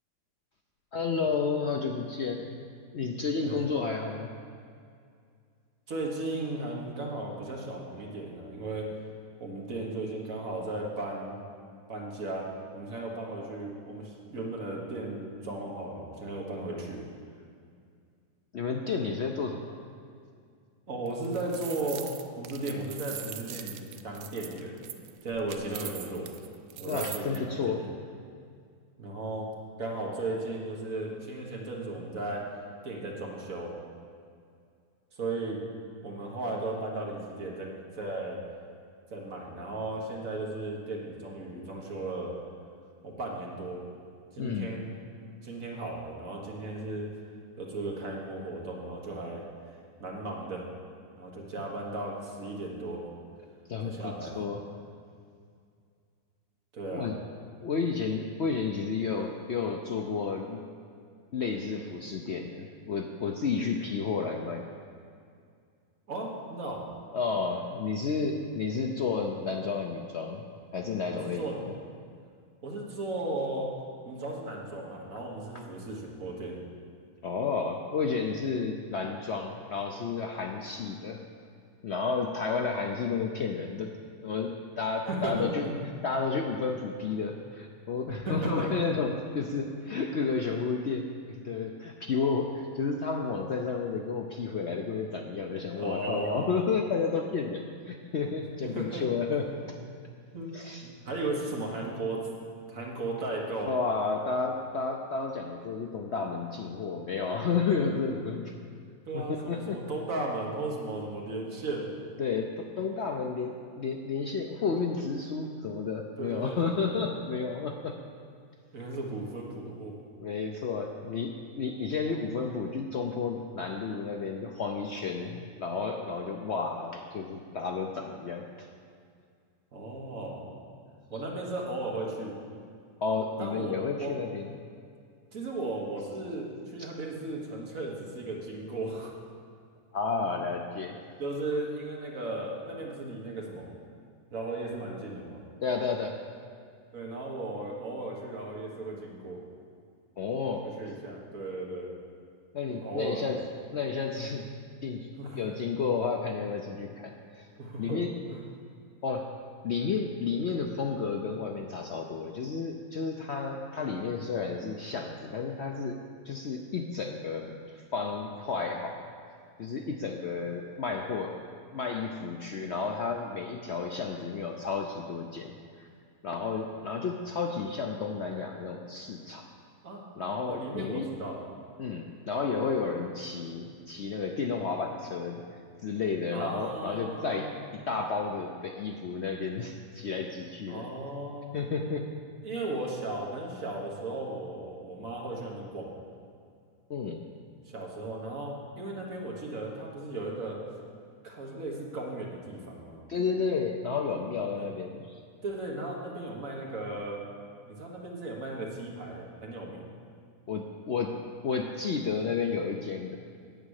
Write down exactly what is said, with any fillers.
Hello，好久不见，你最近工作哎，还好吗？最近还刚好比较小忙一点的，因为我们店最近刚好在搬搬家，我们现在又搬回去，我们原本的店装潢好了，我们现在又搬回去。你们店里是在做什么？哦，我是在做服饰店，我是在服饰店当店员，现在我其中的工作，我在服哇，饰真不错。店当店员。然后刚好最近就是因为前阵子我们在店里在装修，所以我们后来都搬到零食店在在在卖，然后现在就是店里终于装修了哦半年多，今嗯，天今天好了，然后今天是要做个开幕活动，然后就还蛮忙的，然后就加班到十一点多才真不下来。错。我对啊，我以前我以前其实也有也有做过类似服饰店的，我我自己去批货来卖。哦，真的哦，哦，你是你是做男装和女装，还是哪我种类型的？是做我是做我们主要是男装啊，然后我们是服饰选货店。哦，我以前是男装，然后是韩系的，然后台湾的韩系根本骗人的，我大家大家都去大家都去五分埔批的，我我跟那种就是各个熊货店的批货，就是他们网站上面的跟我批回来的根本长一样，我就想说哇靠腰，哦，大家都骗人，真不错。还以为是什么韩国韩国代购。哇，大家大家大家都讲我这是东大门进货，没有啊，没有这五分埔。对啊，什么什么东大门或什么什么连线。对，东东大门连连连线货运直输什么的没有，对对对，没有，原来是五分埔货。没错。你你你现在去五分埔去中坡南路那边晃一圈，然后然后就哇，就是大家都长一样。哦，我那边是偶尔会去，哦，你但们也会去那我我边？其实我我是去那边是纯粹只是一个经过。啊？了解。就是因为那个那边不是离那个什么饶河夜市蛮近的嘛。对啊，对啊，对啊。对，然后我偶尔去饶河夜市会经过，会哦，去一下。对对对，那你那你下次偶尔。那你下次进有经过的话，看你要不要进去看，里面哦，里面里面的风格跟外面差超多的，就是就是它它里面虽然是巷子，但是它是就是一整个方块好了，就是一整个卖货卖衣服区，然后它每一条巷子里面有超级多间，然后然后就超级像东南亚那种市场，啊，然哦，里面我后里面知道。嗯，然后也会有人骑骑那个电动滑板车之类的，然后然后就载一啊，大包的的衣服那边骑来骑去的。哦，因为我小很小的时候，我我妈会去那边逛，嗯，小时候，然后因为那边我记得它不是有一个靠类似公园的地方吗？对对对，然后有庙在那边。对对，然后那边有卖那个，你知道那边之前有卖那个鸡排，很有名。我我我记得那边有一间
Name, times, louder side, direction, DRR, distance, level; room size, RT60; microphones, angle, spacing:
voice 1, 0.9-2.6 2.9-4.4 18.5-19.8 26.8-27.8 44.4-44.8 53.7-54.6 56.9-57.1 57.6-60.6 61.3-64.7 67.1-70.4 70.7-71.4 75.5-75.6 77.2-81.2 81.8-84.0 84.2-85.7 86.0-99.5 100.5-100.9 103.7-108.5 109.1-109.8 112.2-118.0 120.2-128.7 131.1-131.2 133.0-134.6 139.9-141.0 145.6-146.2 150.2-150.7 152.5-153.4 153.7-154.5 154.8-157.5 157.8-158.1 159.0-159.3 159.6-166.0 166.2-169.1 169.6-171.4 171.7-175.9 176.2-179.5 180.2-181.1 181.8-185.4 185.8-190.8 191.5-192.1 196.9-197.3 203.1-205.2 210.5-211.2 211.4-213.2, left 5 dB, 60° left, 2 dB, 0.7 m, -32 dB
voice 2, 5.9-8.9 9.4-11.4 11.9-17.0 20.9-22.1 22.4-24.8 25.2-26.3 26.8-27.9 29.0-29.5 29.8-32.4 32.8-33.7 35.2-35.6 36.0-37.7 38.0-38.4 39.1-42.3 43.0-43.8 44.3-44.9 45.4-47.1 47.6-49.4 50.0-50.7 51.2-53.1 53.8-54.3 56.7-57.1 66.1-66.9 71.2-71.7 72.6-73.7 74.0-76.6 85.1-85.8 88.3-88.7 95.6-96.5 98.7-99.1 100.3-100.5 100.8-102.3 102.7-103.7 109.0-111.9 116.2-117.0 118.7-120.0 129.7-130.5 131.1-132.4 133.4-134.2 135.3-139.1 141.2-143.7 144.3-145.4 146.9-149.4 150.6-151.9 152.7-153.3 155.2-155.4 157.6-158.0 158.3-158.4 179.8-180.0 180.5-181.4 182.8-182.9 186.3-187.6 190.7-191.5 192.4-195.9 197.7-200.6 201.2-203.1 204.6-204.7 205.4-207.2 207.6-209.9, right 2 dB, 55° right, -1 dB, 1.9 m, -36 dB
Handling Keychain on Kitchen Counter, 21.1-27.4, right 11 dB, 80° right, 1.1 m, -42 dB
9.0 x 8.5 x 6.5 m, 2.2 s
omnidirectional pair, 1.7 m